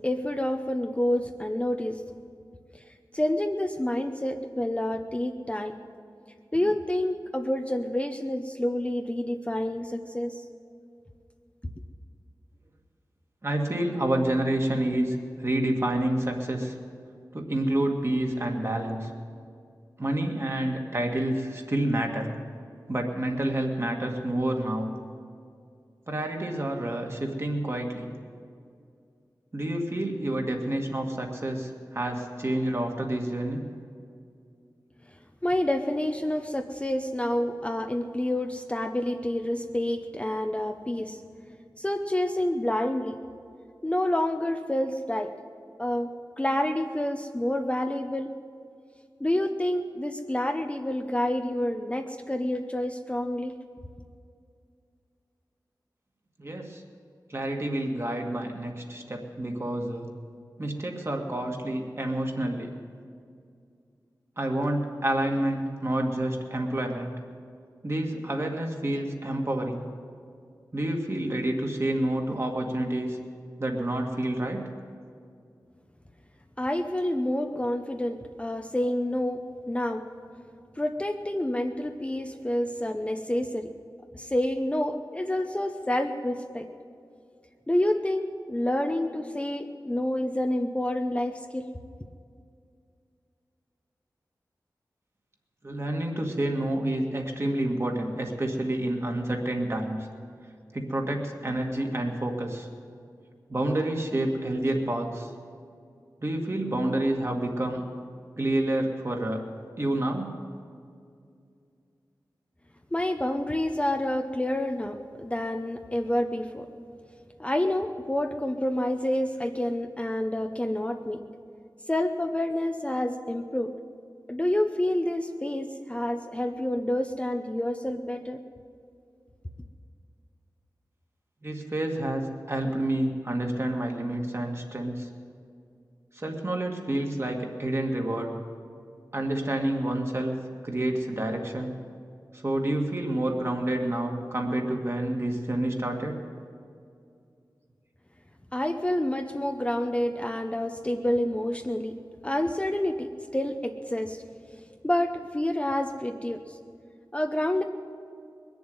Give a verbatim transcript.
if it often goes unnoticed. Changing this mindset will uh, take time. Do you think our generation is slowly redefining success? I feel our generation is redefining success to include peace and balance. Money and titles still matter, but mental health matters more now. Priorities are uh, shifting quietly. Do you feel your definition of success has changed after this journey? My definition of success now uh, includes stability, respect, and uh, peace. So, chasing blindly no longer feels right. Uh, Clarity feels more valuable. Do you think this clarity will guide your next career choice strongly? Yes, clarity will guide my next step because uh, mistakes are costly emotionally. I want alignment, not just employment. This awareness feels empowering. Do you feel ready to say no to opportunities that do not feel right? I feel more confident uh, saying no now. Protecting mental peace feels uh, necessary. Saying no is also self respect. Do you think learning to say no is an important life skill? Learning to say no is extremely important, especially in uncertain times. It protects energy and focus. Boundaries shape healthier paths. Do you feel boundaries have become clearer for uh, you now? My boundaries are uh, clearer now than ever before. I know what compromises I can and uh, cannot make. Self awareness has improved. Do you feel this phase has helped you understand yourself better? This phase has helped me understand my limits and strengths. Self knowledge feels like a hidden reward. Understanding oneself creates direction. So, do you feel more grounded now compared to when this journey started? I feel much more grounded and uh, stable emotionally. Uncertainty still exists, but fear has reduced. A grounded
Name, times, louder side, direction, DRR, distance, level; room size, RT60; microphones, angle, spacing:
voice 1, 0.0-2.0 2.7-2.8 3.1-5.7 6.5-10.4 35.4-41.2 41.8-43.2 43.8-45.3 45.8-46.1 46.4-48.3 49.2-53.5 76.6-80.0 80.8-83.7 84.1-86.7 87.7-91.7 112.9-116.7 117.4-121.2 121.9-123.7 124.3-128.4 148.5-151.9 152.2-154.2 154.8-156.6 157.1-157.6, left 1 dB, 15° left, 5 dB, 0.7 m, -28 dB
voice 2, 13.4-16.7 17.3-19.1 20.0-22.3 22.9-24.9 26.1-28.1 29.5-33.6 56.4-56.8 57.3-60.1 60.6-62.7 64.4-67.1 67.8-69.8 70.7-73.2 73.6-74.6 95.6-100.1 100.7-102.7 103.5-105.3 106.2-107.8 108.4-109.4 109.8-110.3 131.4-135.1 136.1-138.3 139.1-140.3 140.6-141.8 142.3-146.2, right 1 dB, 35° right, 1 dB, 2.0 m, -28 dB
21.0 x 7.1 x 9.6 m, 2.3 s
wide cardioid pair, 75°, 7 cm